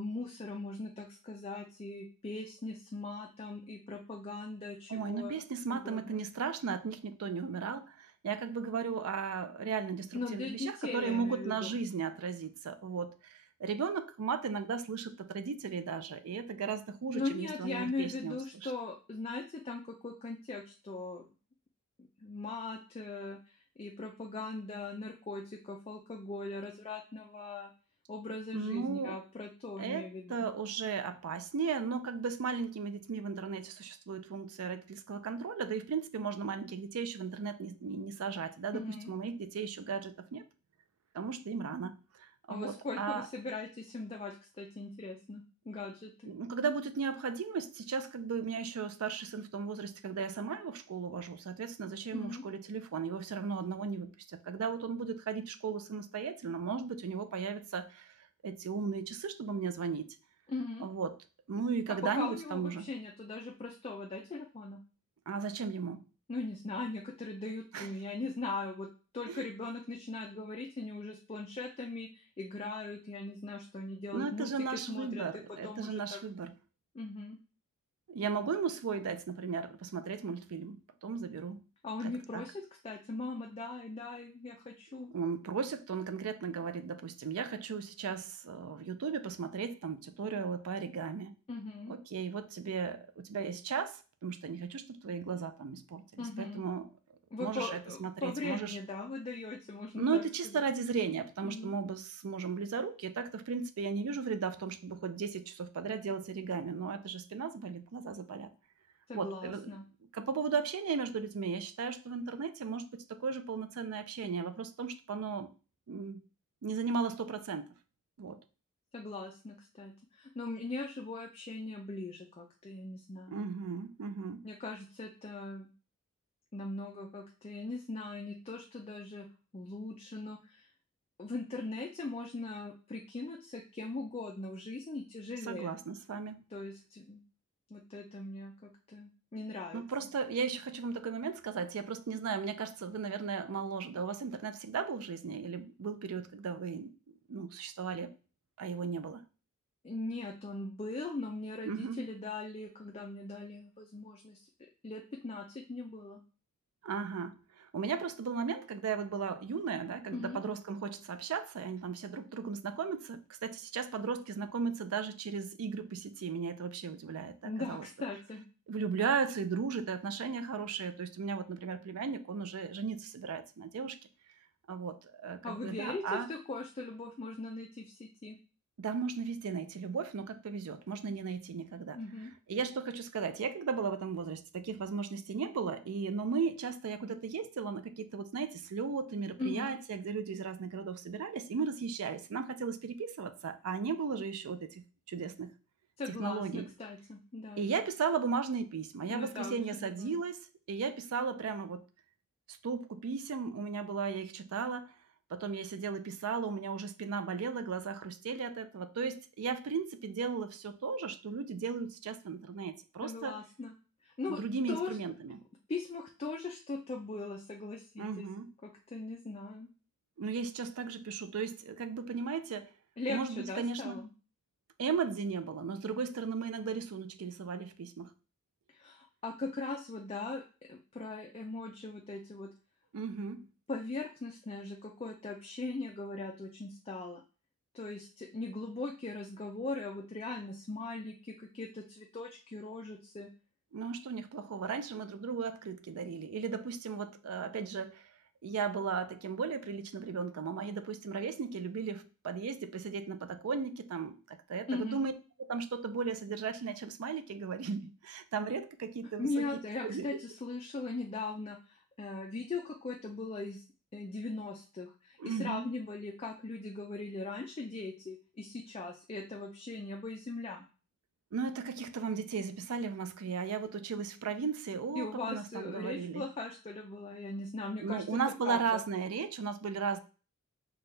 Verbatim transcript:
мусором, можно так сказать, и песни с матом, и пропаганда Ой, ну чего песни с матом- это не угодно. страшно, от них никто не умирал. Я как бы говорю о реально Но деструктивных для вещах, детей которые я могут имею в на виду. жизни отразиться. Вот. Ребенок мат иногда слышит от родителей даже, и это гораздо хуже, Ну чем если нет, он я его в имею в песне виду, услышит. что, знаете, там какой контекст, что мат, э, и пропаганда наркотиков, алкоголя, развратного образа жизни. Я Ну, про то имею в это виду. уже опаснее, но как бы с маленькими детьми в интернете существует функция родительского контроля, да и в принципе можно маленьких детей еще в интернет не, не- не сажать. Да? Допустим, у Мгм. моих детей еще гаджетов нет, потому что им рано. А во Вот. сколько вы А собираетесь им давать, кстати, интересно, гаджеты? ну, когда будет необходимость, сейчас как бы у меня еще старший сын в том возрасте, когда я сама его в школу вожу, соответственно, зачем ему в Мгм. школе телефон? Его все равно одного не выпустят. Когда вот он будет ходить в школу самостоятельно, может быть, у него появятся эти умные часы, чтобы мне звонить. Мгм. Вот. Ну и А пока у когда-нибудь него там уже. вообще нету даже простого, да, телефона? А зачем ему? Ну, не знаю, некоторые дают, ну, я не знаю, вот только ребенок начинает говорить, они уже с планшетами играют, я не знаю, что они Ну, делают, это же мультики наш смотрят, и выбор. Это потом же уже наш так. выбор. Мгм. Я могу ему свой дать, например, посмотреть мультфильм, потом заберу. А он не Это так. просит, кстати: "Мама, дай, дай, я хочу"? Он просит, он конкретно говорит, допустим, я хочу сейчас э, в Ютубе посмотреть там тьюториалы по оригами. Мгм. Окей, вот тебе, у тебя есть час, потому что я не хочу, чтобы твои глаза там испортились, Мгм. поэтому Вы можешь по это э, по смотреть, времени, можешь. да, вы даёте, можно Ну, это так чисто сказать? ради зрения, потому что мы Мгм. оба с мужем близоруки, и так-то, в принципе, я не вижу вреда в том, чтобы хоть десять часов подряд делать оригами, но это же спина заболит, глаза заболят. Вот. э, Согласна. к- По поводу общения между людьми, я считаю, что в интернете может быть такое же полноценное общение. Вопрос в том, чтобы оно м, не занимало сто процентов. Вот. Согласна, кстати. Но мне живое общение ближе как-то, я не знаю. Мгм, мгм. Мне кажется, это намного как-то, я не знаю, не то, что даже лучше, но в интернете можно прикинуться кем угодно, в жизни тяжелее. Согласна с вами. То есть, м, вот это мне как-то не Ну, нравится. просто я еще хочу вам такой момент сказать. Я просто не знаю, мне кажется, вы, наверное, моложе. Да, у вас интернет всегда был в жизни или был период, когда вы, ну, существовали, а его не было? Нет, он был, но мне Мгм. родители дали, когда мне дали возможность, э, лет пятнадцать мне было. Ага. У меня просто был момент, когда я вот была юная, да, когда Мгм. подросткам хочется общаться, и они там все друг с другом знакомятся. Кстати, сейчас подростки знакомятся даже через игры по сети. Меня это вообще удивляет, да, Да, казалось бы. кстати. Влюбляются и дружат, и отношения хорошие. То есть у меня вот, например, племянник, он уже жениться собирается на девушке. А Вот, э, А как вы бы, да. верите в А такое, что любовь можно найти в сети? да, можно везде найти любовь, но как повезет, можно не найти никогда. Мгм. И я что хочу сказать, я когда была в этом возрасте, таких возможностей не было, и, но мы часто, я куда-то ездила на какие-то, вот знаете, слеты, Мгм. мероприятия, где люди из разных городов собирались, и мы разъезжались. И нам хотелось переписываться, а не было же еще вот этих чудесных Согласна, технологий. кстати, И да. я писала бумажные письма. Я в Мы воскресенье также, да. садилась, и я писала прямо вот стопку писем у меня была, я их читала. Потом я сидела, писала, у меня уже спина болела, глаза хрустели от этого. То есть я, в принципе, делала все то же, что люди делают сейчас в интернете, просто Согласна. Ну, другими тоже инструментами. в письмах тоже что-то было, согласитесь. Мгм. Как-то не знаю. Но я сейчас также пишу. То есть, э, как бы, понимаете, может Легче, быть, да, конечно, стало? эмодзи не было, но, с другой стороны, мы иногда рисуночки рисовали в письмах. А как раз вот, да, э, про эмоджи вот эти вот. Мгм. Поверхностное же какое-то общение, говорят, очень стало. То есть не глубокие разговоры, а вот реально смайлики, какие-то цветочки, рожицы. Ну, а что в них плохого? Раньше мы друг другу открытки дарили. Или, допустим, вот, э, опять же, я была таким более приличным ребенком, а мои, допустим, ровесники любили в подъезде посидеть на подоконнике, там как-то это. Вы Мгм. думаете, мы там что-то более содержательное, чем смайлики говорили? Там редко какие-то высокие Нет, а я, писали кстати, речи. слышала недавно, э, видео какое-то было из, э, девяностых, и Мгм. сравнивали, как люди говорили раньше, дети, и сейчас. И это вообще небо и земля. Ну, это каких-то вам детей записали в Москве, а я вот училась в провинции. И О, у как у нас вас, там э, речь говорили. плохая, что ли, была? Я не знаю, мне Ну, у кажется, это нас была катя. разная речь, у нас были раз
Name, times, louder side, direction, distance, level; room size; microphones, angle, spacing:
voice 1, 0.0-5.4 5.7-6.2 10.1-11.8 17.1-21.3 22.2-27.7 28.1-30.5 38.7-39.1 42.5-46.3 52.1-52.4 60.5-60.8 62.2-64.8 66.3-68.9 69.1-76.2 76.9-77.4 81.8-85.1 91.5-91.9 96.2-96.6 97.3-100.6 101.4-101.7 109.1-109.8 118.9-123.4 124.4-125.7 126.5-129.3 129.5-130.7 131.2-135.7 136.5-137.2 137.7-139.8 149.8-154.5 154.8-156.2 160.1-160.4 167.4-168.4 175.4-178.4 181.9-182.3 189.4-189.8 196.0-197.6 199.1-200.2 213.0-213.7 214.0-214.4 214.7-215.0 215.7-218.3 218.6-219.7 223.0-224.1 228.7-230.4 230.7-232.5 233.7-237.2 237.7-243.3 254.7-255.1 259.2-263.6 263.9-270.6 275.0-278.8, left 3 dB, 25° left, 0.4 m, -40 dB
voice 2, 4.9-18.7 28.5-29.2 29.8-40.5 41.1-43.3 46.3-58.1 58.4-60.1 60.8-61.2 61.5-62.9 65.3-66.0 67.7-67.9 69.3-69.5 74.1-76.5 78.1-81.6 82.0-82.4 85.1-91.3 91.9-96.9 97.4-98.8 100.0-108.5 109.1-109.7 110.1-115.5 115.9-116.2 116.6-117.7 118.2-118.4 123.3-124.4 135.5-136.4 139.7-146.9 147.3-148.1 148.6-149.2 151.6-152.0 156.8-167.9 168.7-174.0 174.7-176.3 178.8-182.0 182.5-195.5 196.1-196.7 197.6-200.4 200.7-201.8 202.5-204.9 205.3-213.4 214.3-215.4 218.0-218.5 220.2-222.7 223.1-224.0 224.8-228.1 232.9-233.5 243.7-248.1 248.4-255.1 255.4-260.2 265.2-265.7 271.3-276.2 277.8-280.0, right 5 dB, 85° right, 0.4 m, -36 dB
5.9 x 2.3 x 3.2 m
head